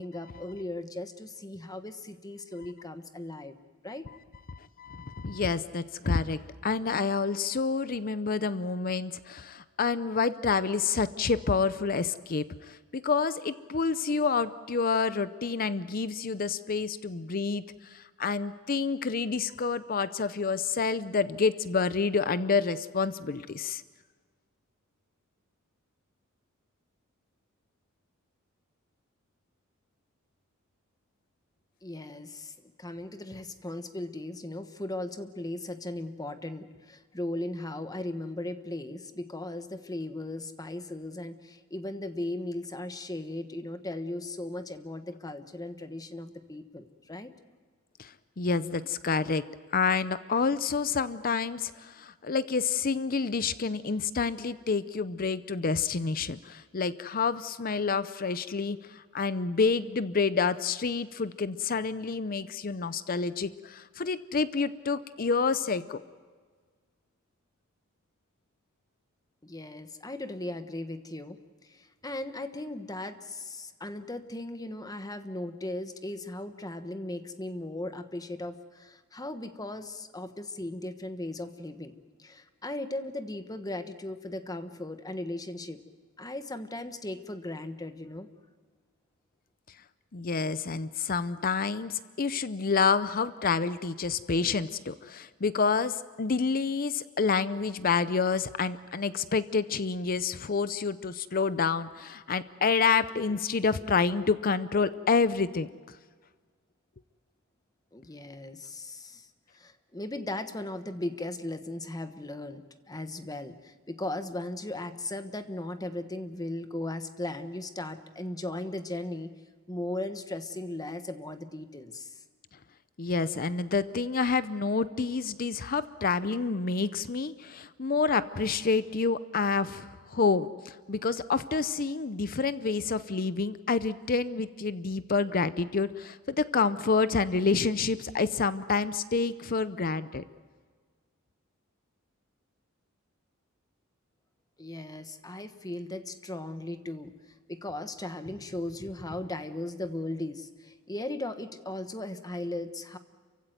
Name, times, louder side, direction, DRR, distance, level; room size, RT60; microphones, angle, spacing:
voice 1, 0.0-3.5 3.8-4.0 31.8-47.3 69.4-71.4 71.7-81.9 82.2-85.8 86.2-88.3 107.9-109.3 109.5-112.6 112.9-119.3 119.7-122.1 144.6-147.1 147.5-153.0, left 1 dB, 20° left, 9 dB, 1.2 m, -37 dB
voice 2, 4.5-23.8 48.0-49.4 49.7-66.0 90.1-105.7 123.0-140.2, left 5 dB, 45° left, 15 dB, 0.6 m, -28 dB
28.5 x 16.0 x 9.2 m, 1.5 s
head